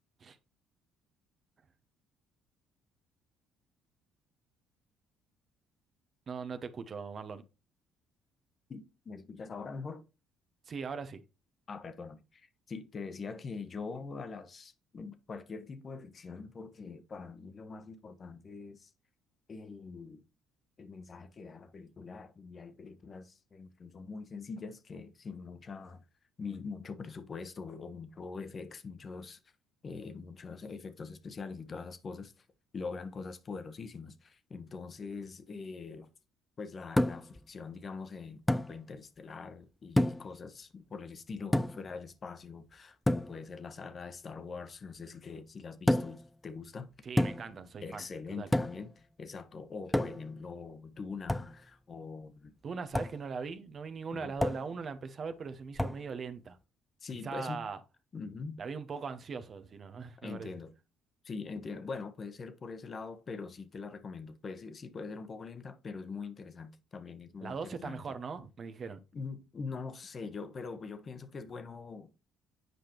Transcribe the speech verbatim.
No, no te escucho, Marlon. Sí, ¿me escuchas ahora mejor? Sí, ahora sí. Ah, perdóname. Sí, te decía que yo a las cualquier tipo de ficción, porque para mí lo más importante es el, el mensaje que da la película y hay películas eh, incluso muy sencillas que sin mucha, ni mucho presupuesto o mucho effects, muchos, eh, muchos efectos especiales y todas esas cosas logran cosas poderosísimas. Entonces, eh, pues la, la ficción, digamos, en cuanto a interestelar y cosas por el estilo, fuera del espacio, como puede ser la saga de Star Wars, no sé si, te, si la has visto y te gusta. Sí, me encantan, soy fan, Excelente total. también, exacto. O por ejemplo, Duna, o Duna, ¿sabes que no la vi? No vi ninguna de las dos. La uno la empecé a ver, pero se me hizo medio lenta. sí, pues un... Quizá Ujú. la vi un poco ansioso, si no, me parece. Entiendo. Sí, entiendo. Bueno, puede ser por ese lado, pero sí te la recomiendo. Puede ser- sí, puede ser un poco lenta, pero es muy interesante. También es muy La dos está interesante. mejor, ¿no? Me dijeron. Mm, No sé yo, pero yo pienso que es bueno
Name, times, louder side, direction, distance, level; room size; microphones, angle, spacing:
voice 1, 6.3-7.4 10.7-11.2 47.0-48.0 48.3-48.5 52.6-56.6 57.2-57.8 58.6-60.5 67.4-69.0, right 5 dB, 45° right, 0.7 m, -40 dB
voice 2, 8.7-10.0 11.7-18.9 19.5-20.2 20.8-26.0 26.4-29.4 29.8-32.4 32.7-36.1 36.6-46.9 47.8-52.5 54.1-54.3 57.0-57.6 58.1-58.6 60.2-60.7 61.2-68.0 69.1-72.1, left 4 dB, 40° left, 0.9 m, -43 dB
sound 1, 37.0-37.4 38.5-38.7 40.0-40.3 41.5-41.9 43.1-43.3 45.9-46.3 47.2-47.6 48.5-48.9 49.9-50.3 51.3-51.5 52.9-53.2 54.4-54.7 55.8-56.0, left 1 dB, 10° left, 0.3 m, -29 dB
7.8 x 5.0 x 2.9 m
hypercardioid pair, 55°, 0 cm